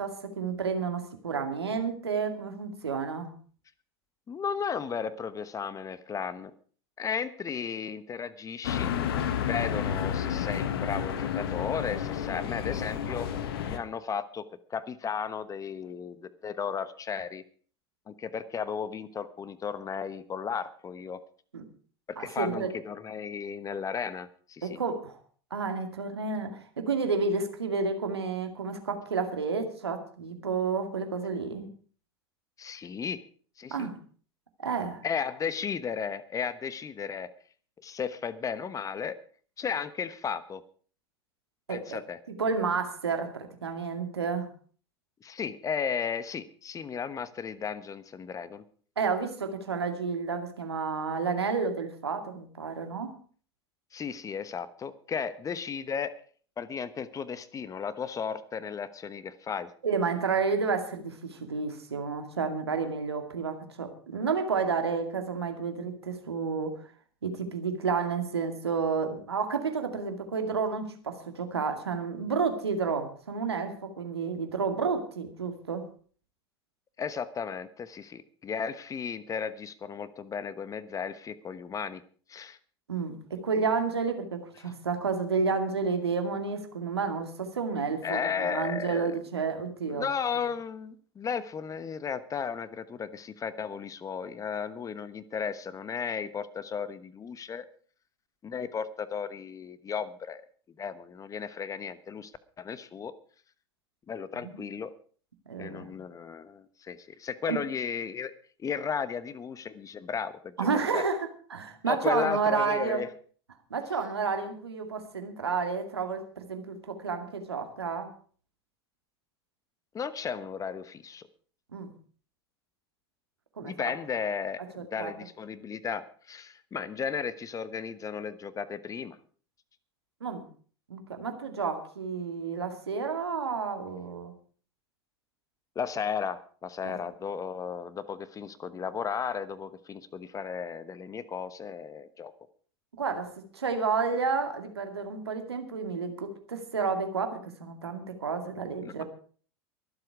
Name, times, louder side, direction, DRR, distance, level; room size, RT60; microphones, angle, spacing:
voice 1, 0.0-3.3 21.5-21.6 22.2-22.7 24.6-25.2 25.5-31.7 33.7-34.0 34.6-35.0 41.7-42.0 42.3-44.5 49.0-53.1 59.8-66.7 67.2-75.9 82.9-90.1 104.3-104.6 105.5-105.9 107.5-107.6 110.6-113.0 113.7-118.1 121.7-121.9 123.6-123.7 124.8-125.1 130.2-130.5 130.9-134.3 136.8-137.0 143.0-149.0, right 5 dB, 85° right, 6 dB, 2.2 m, -31 dB
voice 2, 4.3-6.5 7.0-8.9 9.4-13.3 13.7-14.4 14.7-17.4 18.1-21.2 22.1-24.8 32.6-33.2 33.6-33.9 35.0-37.3 37.8-39.2 39.6-40.6 41.7-42.2 45.2-48.6 53.9-56.1 56.6-59.7 77.0-82.0 82.3-82.6 88.0-89.1 89.9-97.7 98.4-100.4 100.8-102.3 102.6-103.1 104.1-104.9 105.6-108.3 108.6-110.5 110.9-111.0 111.9-113.1 119.9-121.3 123.6-129.2 135.7-142.3 148.8-149.0, left 6 dB, 25° left, 15 dB, 1.1 m, -34 dB
sound 1, 8.6-13.8, left 8 dB, 65° left, 1.4 m, -31 dB
23.0 x 7.9 x 4.9 m, 0.44 s
hypercardioid pair, 85°, 13 cm